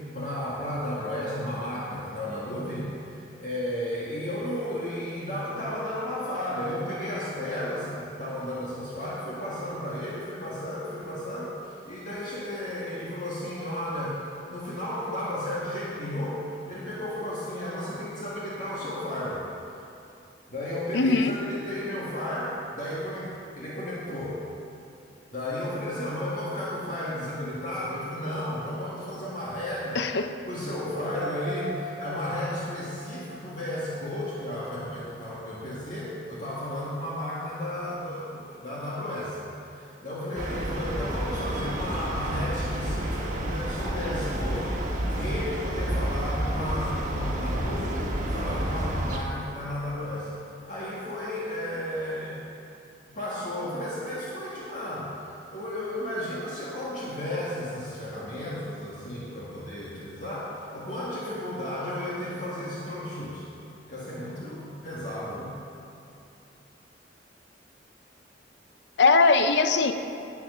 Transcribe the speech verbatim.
Pra, pra essa mamata da Danone, é, e eu não, e tava, tava dando uma falha. Eu peguei as telas que estavam dando essas falhas, fui passando para ele, fui passando, fui passando, e daí cheguei, ele falou assim, olha, no final não dava certo de jeito nenhum. Ele pegou e falou assim, é, você tem que desabilitar o seu firewall. Daí eu peguei e Uhum. desabilitei meu firewall, daí eu conect- ele conectou. Daí eu falei assim, não, eu vou ficar com o firewall desabilitado? Ele falou, não, não vamos fazer uma regra. O seu firewall aí é uma regra específica do V S Code, que era a ferramenta que estava no meu P C, eu estava falando de uma máquina da, da A W S. Daí eu falei, então vamos fazer uma regra específica do V S Code. E ele poder falar com uma falar com uma máquina da A W S. Aí foi, é, passou, mas mas foi tipo, ah, eu, eu imagino se eu não tivesse essas ferramentas assim para poder utilizar, o quanto de dificuldade eu ia ter que fazer esse troubleshoot. Fica assim muito pesado, né? É, e assim,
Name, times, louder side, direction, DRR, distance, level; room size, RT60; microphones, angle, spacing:
voice 1, 0.0-14.2 14.5-16.4 16.7-19.4 20.5-23.3 23.6-24.4 25.3-30.0 30.4-39.4 39.7-44.7 45.1-50.3 50.6-52.5 53.2-55.1 55.5-63.4 63.9-65.5, left 1 dB, 45° left, -8 dB, 1.8 m, -33 dB
voice 2, 20.9-21.3 29.9-30.3 69.0-69.9, left 4 dB, 65° left, 8 dB, 0.6 m, -20 dB
sound 1, 31.2-34.9 35.3-35.4, left 1 dB, 75° right, 1.3 m, -41 dB
sound 2, 40.4-49.2, right 1 dB, 40° right, 1.4 m, -30 dB
11.5 x 8.7 x 5.6 m, 2.7 s
head